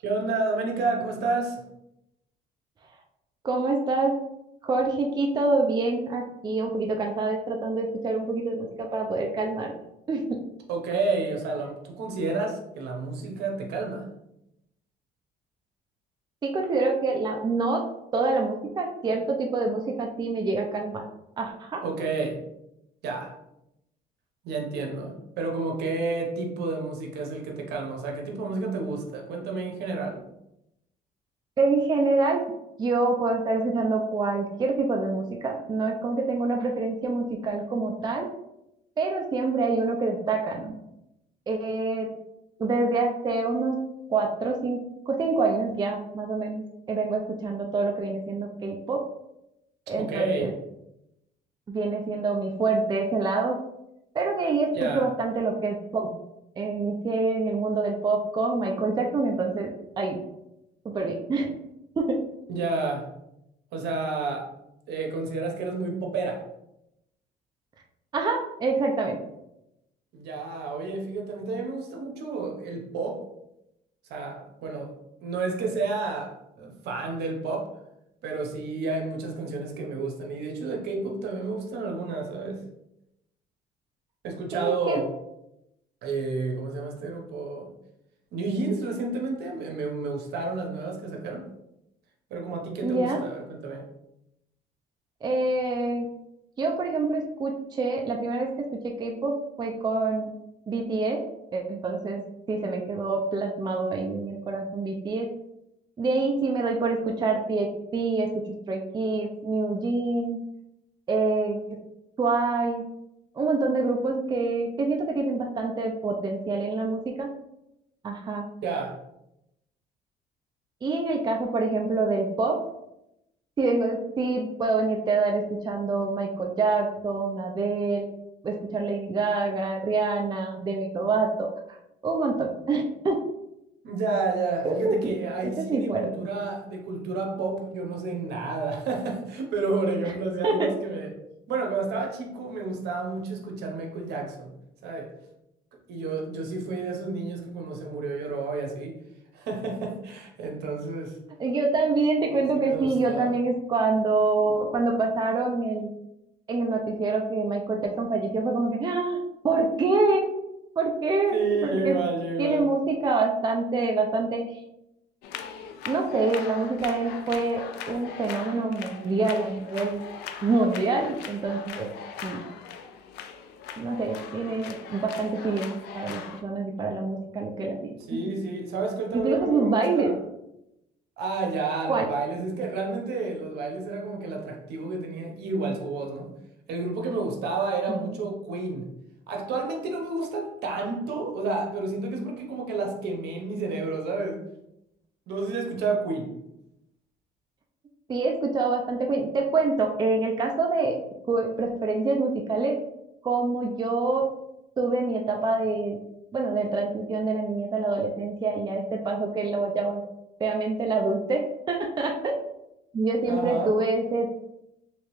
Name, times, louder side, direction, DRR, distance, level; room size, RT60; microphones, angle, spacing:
voice 1, 0.0-1.6 10.7-14.1 21.8-22.4 23.0-23.3 24.4-30.2 50.0-50.5 54.7-55.1 62.5-63.1 63.7-64.5 64.9-66.4 70.1-73.3 74.1-75.0 75.2-77.8 78.2-82.6 84.2-85.1 86.0-87.7 88.3-91.4 92.3-93.8 118.6-118.9 133.8-141.1 141.5-144.5 144.8-145.1 145.9-149.0 149.3-151.2 152.3-153.4 161.3-162.7 178.1-180.2 181.2-186.3 186.7-188.9 189.3-194.4 195.3-196.3 213.2-213.7, right 3 dB, 75° right, 1 dB, 0.9 m, -30 dB
voice 2, 3.4-4.1 4.6-9.7 10.1-10.4 16.4-17.8 18.1-21.1 21.4-21.8 31.6-32.4 32.8-38.3 39.0-40.7 41.5-42.1 42.6-43.8 44.1-44.8 45.1-49.0 49.9-50.5 51.7-53.6 54.1-56.1 56.6-59.7 60.0-60.2 60.8-61.5 62.0-62.2 68.1-69.2 84.5-85.0 92.8-93.2 95.2-96.1 96.6-98.5 98.8-100.3 100.7-101.2 101.5-102.2 102.5-105.3 106.0-110.4 111.1-111.8 112.2-112.8 113.4-117.3 118.0-118.5 120.8-122.6 123.6-128.1 128.4-131.5 132.0-133.2 134.6-135.1 135.6-136.0 140.4-140.7 151.4-155.9 156.5-159.2 159.4-160.3 160.8-162.0 162.4-164.4 165.9-170.0 170.4-171.9 172.2-172.4 173.8-177.8 178.1-178.3 179.1-180.1 181.9-182.1 187.9-188.2 198.1-201.0 201.3-202.8 203.2-204.3 204.8-206.0 206.3-210.1 210.4-212.3 212.9-214.3, right 3 dB, 25° right, 2 dB, 0.5 m, -26 dB
Ambiente manifestacion feminista, 165.2-176.4, left 7 dB, 80° left, 0.4 m, -40 dB
3.3 x 2.9 x 3.1 m, 0.84 s
cardioid pair, 110°, 17 cm